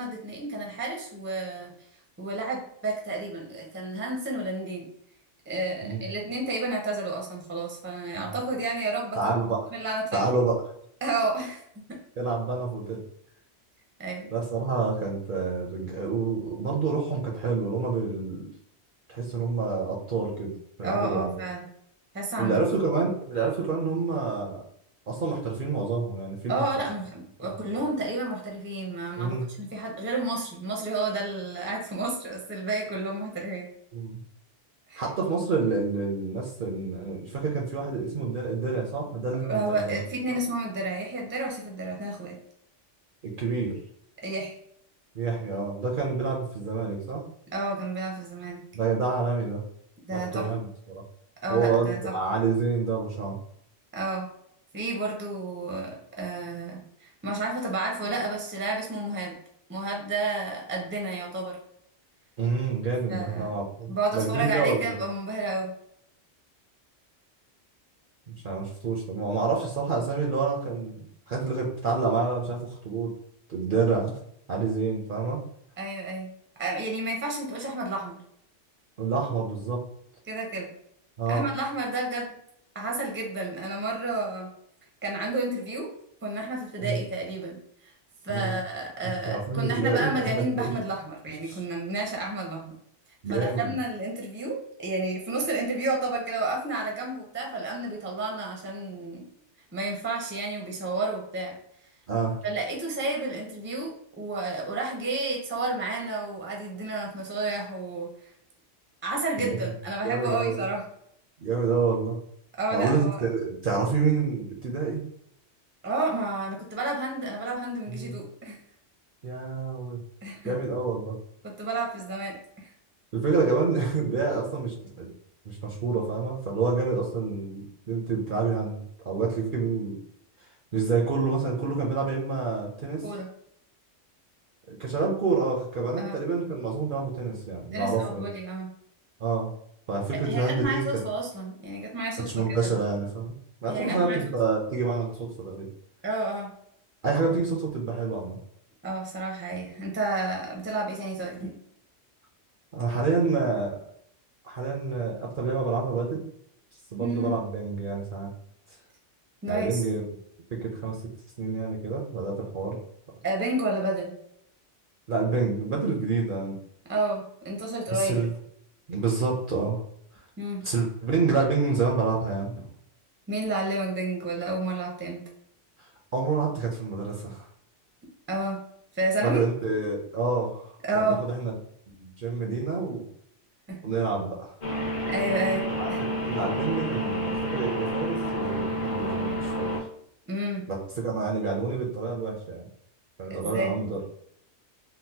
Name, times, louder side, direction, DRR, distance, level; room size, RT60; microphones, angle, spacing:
voice 1, 0.0-1.7 2.2-4.9 5.5-9.3 9.7-10.2 11.0-12.0 14.0-14.3 20.8-21.7 22.1-22.6 26.5-33.7 34.9-35.0 39.4-42.3 44.2-44.5 47.5-48.6 50.1-50.5 51.4-52.1 53.9-54.3 54.7-59.3 59.7-61.6 63.1-63.5 63.9-65.7 75.8-76.3 76.6-78.2 80.3-80.7 81.3-82.3 82.7-84.5 85.0-85.9 86.2-87.6 88.2-92.7 93.3-99.2 99.7-101.5 102.4-103.9 104.2-108.1 109.0-110.8 112.6-113.2 115.8-118.6 120.2-120.5 121.4-122.7 133.0-133.3 136.0-136.2 137.7-138.7 140.3-142.3 142.6-142.7 143.7-144.2 146.0-146.5 148.8-151.6 157.0-157.4 159.4-159.8 163.2-164.2 166.9-168.3 170.4-170.6 173.3-175.2 178.3-178.6 178.9-179.4 180.8-181.2 183.7-183.8 185.1-186.0 190.3-190.6 193.3-193.7, right 2 dB, 15° right, -1 dB, 0.5 m, -31 dB
voice 2, 9.2-9.6 10.1-10.5 12.2-13.0 14.3-18.5 19.1-20.5 20.8-21.4 22.4-24.6 25.1-26.7 27.7-27.8 29.2-29.5 33.9-34.2 35.0-40.0 40.3-40.4 43.2-43.8 45.1-47.2 48.7-49.6 50.1-51.0 51.5-53.4 62.4-65.0 68.3-73.1 73.5-74.2 74.5-75.4 79.0-79.8 81.2-81.5 86.8-87.0 88.3-88.6 89.0-90.7 91.4-91.6 93.2-93.7 102.1-102.4 109.4-109.7 110.0-110.6 111.4-112.2 112.7-115.0 117.9-118.1 119.2-120.0 120.4-121.2 123.1-125.1 125.5-128.8 129.0-130.0 130.7-133.1 134.7-138.3 139.2-139.5 139.9-141.0 142.3-143.4 143.6-145.7 147.0-148.4 152.7-153.8 154.4-156.2 156.9-158.3 159.5-160.0 160.5-161.0 161.4-162.8 165.1-166.6 167.9-168.3 168.9-169.8 170.6-172.7 175.8-177.5 179.2-180.6 180.9-181.5 181.9-183.1 183.8-184.5 185.8-189.7 190.7-192.7 193.2-194.0, right 4 dB, 55° right, -1 dB, 0.7 m, -28 dB
sound 1, 184.6-189.8, equal, 45° left, 0.9 m, -29 dB
3.8 x 2.2 x 2.7 m, 0.70 s
omnidirectional pair, 1.2 m